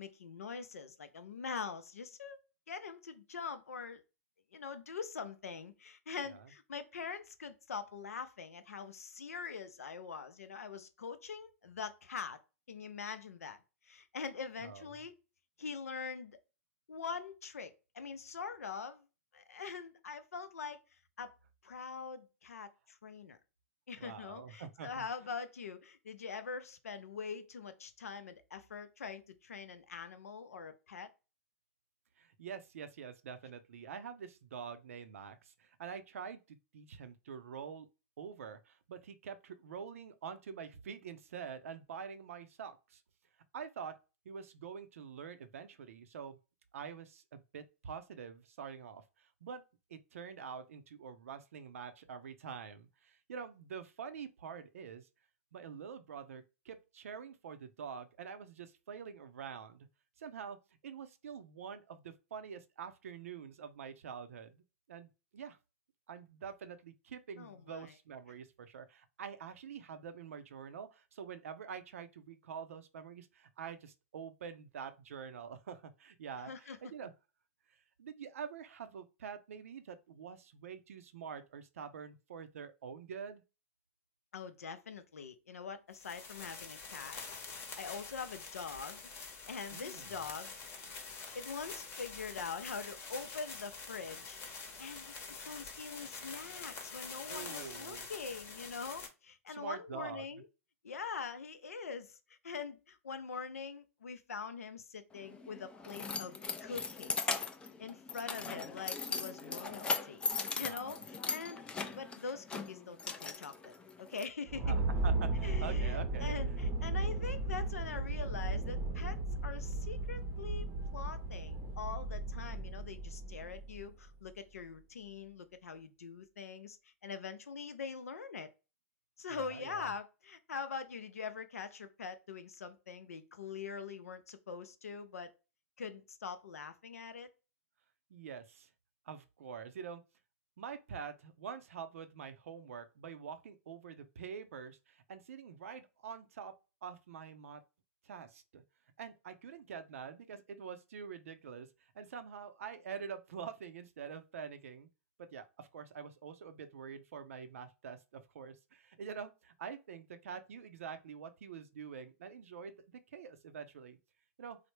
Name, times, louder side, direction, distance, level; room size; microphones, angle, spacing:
voice 1, 0.0-2.4 2.7-4.0 4.5-12.4 12.7-13.6 13.9-15.1 15.6-16.4 16.9-19.0 19.3-20.8 21.2-21.3 21.6-23.4 23.9-31.1 67.4-67.9 76.5-76.8 84.3-87.2 87.5-89.1 89.5-90.5 90.8-91.0 91.3-94.4 94.8-95.1 95.4-100.5 100.8-107.4 107.8-110.2 110.6-111.6 111.9-114.7 115.4-119.2 119.4-128.5 129.2-135.3 135.8-137.3, left 5 dB, 80° left, 0.5 m, -43 dB
voice 2, 24.0-25.1 32.2-37.9 38.2-43.0 43.5-43.9 44.3-46.4 46.7-49.6 49.9-55.1 55.5-59.9 60.2-60.6 60.8-64.6 64.9-65.6 66.1-77.1 78.0-83.4 89.7-90.1 97.3-98.1 99.5-100.3 108.4-108.6 110.6-111.0 114.7-116.4 129.3-129.9 138.1-138.7 139.1-140.0 140.6-146.5 146.8-147.6 148.0-148.6 149.0-151.7 151.9-154.9 155.2-164.0 164.4-164.6, right 7 dB, 70° right, 0.5 m, -46 dB
sound 1, 85.9-99.1, left 4 dB, 30° left, 0.9 m, -46 dB
Keys jangling, 105.2-114.2, left 4 dB, 15° left, 0.3 m, -39 dB
sound 2, 114.5-124.1, right 2 dB, 25° right, 0.7 m, -35 dB
3.2 x 2.0 x 3.0 m
hypercardioid pair, 110°, 8 cm